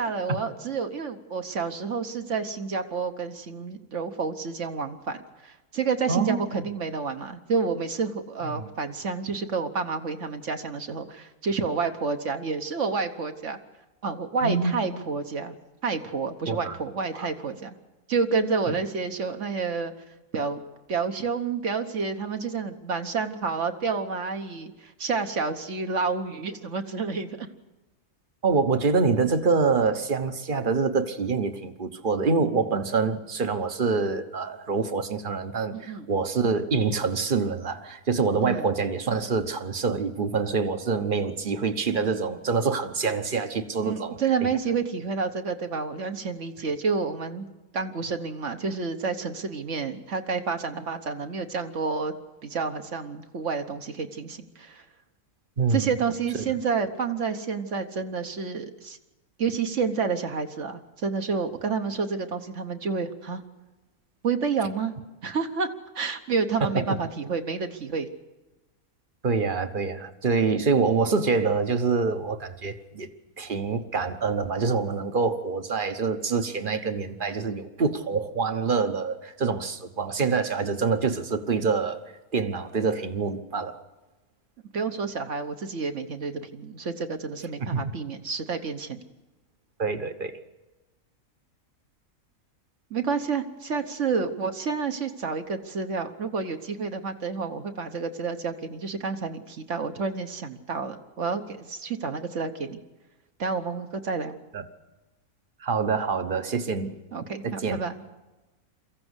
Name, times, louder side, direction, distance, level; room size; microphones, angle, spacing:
voice 1, 0.0-13.6 14.0-15.5 15.8-17.8 18.1-19.9 20.3-20.6 20.9-27.5 35.7-36.1 38.4-38.7 43.8-47.5 47.7-52.1 52.4-54.8 55.7-59.0 59.4-63.4 64.2-64.9 65.2-65.7 65.9-68.1 84.7-89.0 92.9-102.8 103.4-104.3 107.1-108.0, right 5 dB, 55° right, 1.4 m, -29 dB
voice 2, 6.1-6.5 8.5-8.7 14.4-14.8 16.5-16.8 17.1-17.3 18.7-18.8 28.4-44.2 55.6-55.9 66.6-67.0 69.2-73.1 73.4-82.0 82.3-83.8 87.6-87.8 89.8-90.4 104.5-104.6 105.6-107.0 107.4-107.8, right 4 dB, 40° right, 1.1 m, -26 dB
23.0 x 15.0 x 8.1 m
omnidirectional pair, 1.5 m